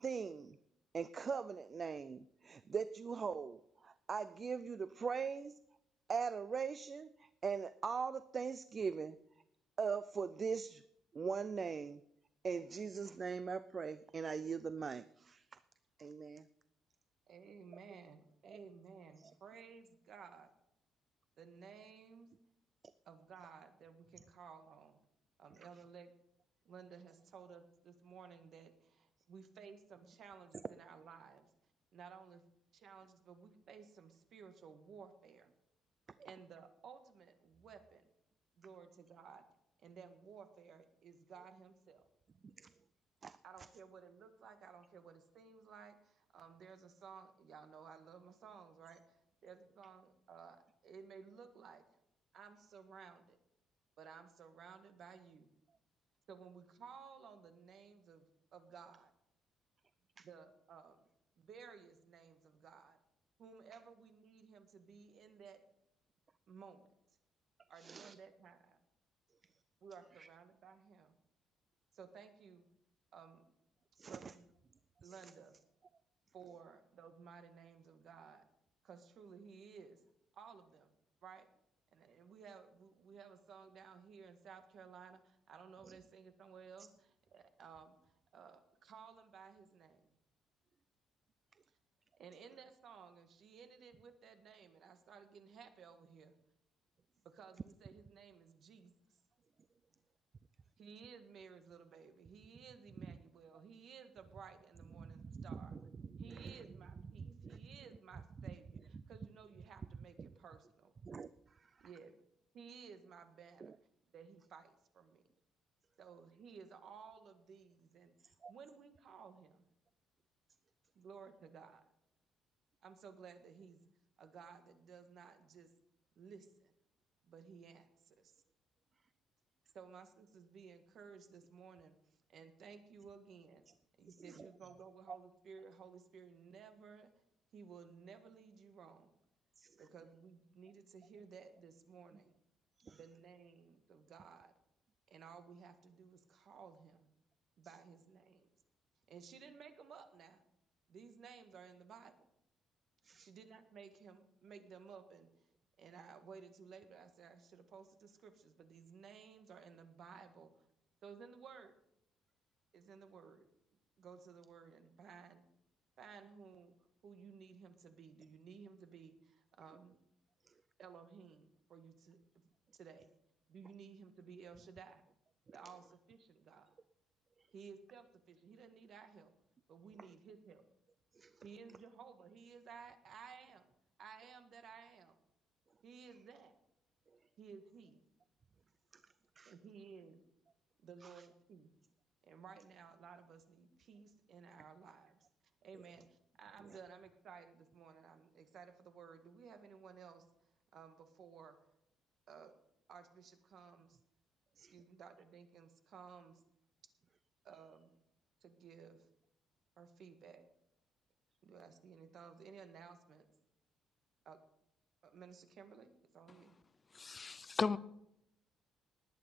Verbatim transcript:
thing and covenant name that you hold. I give you the praise, adoration, and all the thanksgiving uh, for this one name. In Jesus' name I pray, and I yield the mic. Amen. Amen. Amen. Praise God. The names of God that we can call on. Um, Elder Linda has told us this morning that we face some challenges in our lives. Not only challenges, but we face some spiritual warfare. And the ultimate weapon, glory to God, in that warfare is God himself. I don't care what it looks like. I don't care what it seems like. Um, there's a song, y'all know I love my songs, right? There's a song, uh, it may look like I'm surrounded, but I'm surrounded by you. So when we call on the names of, of God, the uh, various names of God, whomever we need him to be in that moment or during that time, we are surrounded by him. So thank you, um, Reverend Linda, for those mighty names of God, because truly he is, all of them, right? And, and we have we have a song down here in South Carolina. I don't know if they sing it somewhere else. Um, uh, call him by his name. And in that song, and she ended it with that name, and I started getting happy over here because we say his name is Jesus. He is Mary's little baby. He is Emmanuel. He is the bright and the morning star. He is my peace. He is my savior. Because you know you have to make it personal. Yes, he is my banner that he fights for me. So he is all of these. And when we call him, glory to God. I'm so glad that he's a God that does not just listen, but he answers. So my sisters, be encouraged this morning, and thank you again. You said you were going to go with Holy Spirit. Holy Spirit never, he will never lead you wrong, because we needed to hear that this morning, the names of God, and all we have to do is call him by his names. And she didn't make them up now. These names are in the Bible. She did not make him make them up, and And I waited too late, but I said I should have posted the scriptures. But these names are in the Bible. So it's in the Word. It's in the Word. Go to the Word and find find who, who you need him to be. Do you need him to be um, Elohim for you to, today? Do you need him to be El Shaddai, the all-sufficient God? He is self-sufficient. He doesn't need our help, but we need his help. He is Jehovah. He is I, I am. I am that I am. He is that. He is he. And he is the Lord of peace. And right now, a lot of us need peace in our lives. Amen. I'm done. I'm excited this morning. I'm excited for the word. Do we have anyone else um, before uh, Archbishop comes, excuse me, Doctor Dinkins comes um, to give our feedback? Do I see any thumbs? Any announcements? Uh, Minister Kimberly, it's on you. Come.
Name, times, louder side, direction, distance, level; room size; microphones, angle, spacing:
voice 1, 0.0-0.6 0.9-5.6 6.1-9.2 9.8-10.8 11.1-12.0 12.4-15.6 16.0-16.5 18.5-18.6 42.6-42.7 43.2-43.4 60.2-60.3 67.8-68.1 74.0-74.3 105.0-105.4 105.7-105.8 106.3-106.5 107.2-107.6 110.2-110.3 111.0-111.3 113.6-113.7 118.4-118.5 134.3-134.5 135.1-135.2 139.6-139.7 142.8-143.0 153.0-153.3 181.2-181.3 189.4-189.5 204.6-204.7, right 5 dB, 30° right, 0.4 m, -41 dB
voice 2, 17.3-20.5 21.4-22.3 23.0-25.0 25.4-26.1 26.6-31.5 31.9-32.4 32.7-35.5 36.2-38.1 38.6-39.4 39.8-42.0 43.4-51.8 52.3-53.4 54.0-55.5 56.3-59.1 60.2-61.0 61.4-63.0 63.4-65.6 66.5-66.9 67.7-68.8 69.8-71.2 71.9-72.6 73.1-73.4 74.0-74.4 75.0-75.6 76.3-78.4 78.8-80.0 80.3-80.9 81.2-81.5 81.9-90.1 92.2-96.3 97.2-98.9 100.8-105.8 106.2-110.9 111.8-112.1 112.5-113.7 114.1-115.3 116.0-119.7 120.9-121.9 122.8-123.8 124.2-125.7 126.1-126.7 127.2-128.3 129.7-131.9 132.3-133.6 134.0-137.1 137.5-139.1 139.8-142.4 143.0-144.5 145.1-147.1 147.6-148.5 149.1-150.4 150.9-152.3 153.1-155.3 155.8-160.7 161.0-161.8 162.7-163.5 164.0-165.4 166.0-166.7 167.0-169.9 170.8-172.2 172.7-173.1 173.5-175.0 175.5-176.8 177.5-179.3 179.7-180.6 181.4-183.7 184.0-185.2 185.8-186.5 187.4-188.0 189.4-190.2 190.8-191.7 192.2-195.3 195.6-200.3 200.7-201.7 202.3-202.6 202.9-204.0 204.5-206.4 207.4-207.9 208.4-209.1 209.8-210.4 211.4-213.3 214.2-214.4 215.0-216.6, right 6 dB, 50° right, 1.7 m, -56 dB
voice 3, 216.9-217.8, left 4 dB, 20° left, 0.5 m, -36 dB
19.0 x 9.1 x 5.2 m
cardioid pair, 160°, 0 cm